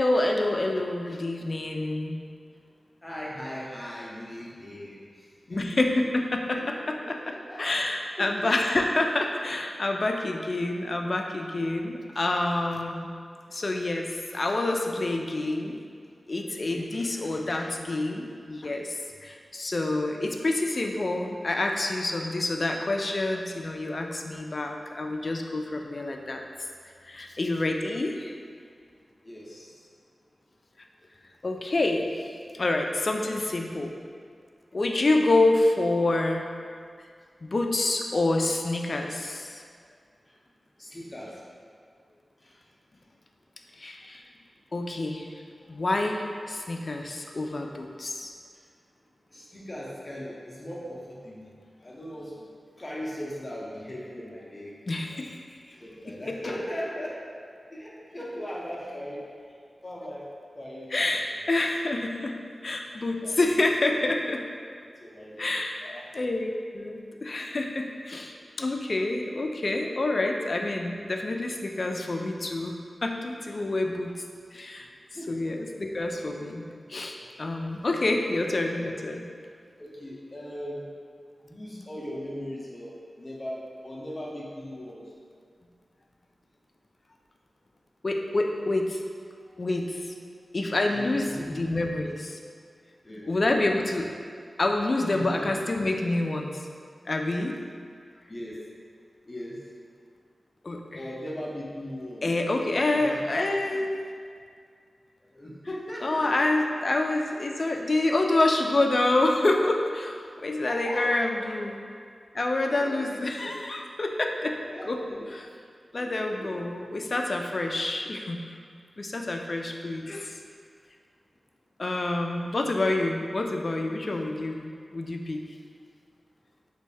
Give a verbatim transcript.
Hello, hello, hello. Good evening. Hi, hi, hi. Good evening. I'm back. I'm back again. I'm back again. Um. So yes, I want us to play a game. It's a this or that game. Yes. So it's pretty simple. I ask you some this or that questions. You know, you ask me back, and we just go from there like that. Are you ready? Yes. Okay. All right. Something simple. Would you go for boots or sneakers? Sneakers. Okay. Why sneakers over boots? Sneakers is kind of it's more comfortable. I don't want to carry something that will be heavy on my leg and stuff like that. Why am I carrying? Why am I carrying Boots. carrying it on my leg? Ah, Hey, okay, okay, all right. I mean, definitely sneakers for me too. I don't even wear boots, so yeah, sneakers for me. Um, okay, your turn, your turn. okay. Um, lose all your memories or never or never make new ones. Wait, wait, wait, wait. If I lose the memories, Yeah. would I be able to? I will lose them, but I can still make new ones. Abby. Yes. Yes. Or never make new ones. Eh, okay. Eh, eh. Oh, I, I was. It's al- the old one should go now. Wait till I carry am do. I would rather lose. Go. Let them go. We start afresh. we start afresh, please. Um, what about you? What about you? Which one would you would you pick?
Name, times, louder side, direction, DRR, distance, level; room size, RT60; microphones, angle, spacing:
voice 1, 0.0-2.2 5.5-13.1 13.5-15.8 16.3-26.4 27.1-28.3 31.4-32.1 32.5-34.0 34.7-36.5 37.4-39.6 43.8-44.2 44.7-45.3 45.7-48.3 54.9-55.4 56.3-56.5 60.9-62.4 62.6-64.5 65.4-65.8 66.1-74.2 74.5-74.9 75.3-79.3 88.0-89.0 89.6-90.0 90.5-92.4 93.3-94.1 94.6-96.7 97.1-97.6 100.6-101.1 102.2-104.0 106.0-111.8 112.3-114.6 114.9-115.0 115.3-115.5 115.9-118.4 119.0-120.4 121.8-125.4, left 2 dB, 55° left, 3 dB, 0.3 m, -27 dB
voice 2, 3.0-5.8 6.5-6.6 7.0-7.6 8.2-8.5 11.4-11.5 16.4-16.9 29.2-29.9 40.3-40.4 40.8-41.4 42.4-42.6 49.3-51.5 51.8-52.5 52.8-54.7 55.0-55.3 55.7-57.3 57.7-59.6 59.8-60.3 60.5-61.0 63.2-63.4 65.0-65.5 65.8-66.0 75.1-75.5 79.8-80.8 81.4-85.0 90.9-91.5 93.0-93.3 95.1-95.5 98.3-98.6 99.3-99.6 100.9-102.3 102.9-103.2 103.7-103.8 105.3-106.5 110.4-111.6 112.8-113.5 114.6-115.3 116.0-116.5, equal, 35° left, -5 dB, 0.8 m, -39 dB
3.2 x 2.6 x 3.3 m, 2.1 s
cardioid pair, 45°, 0 cm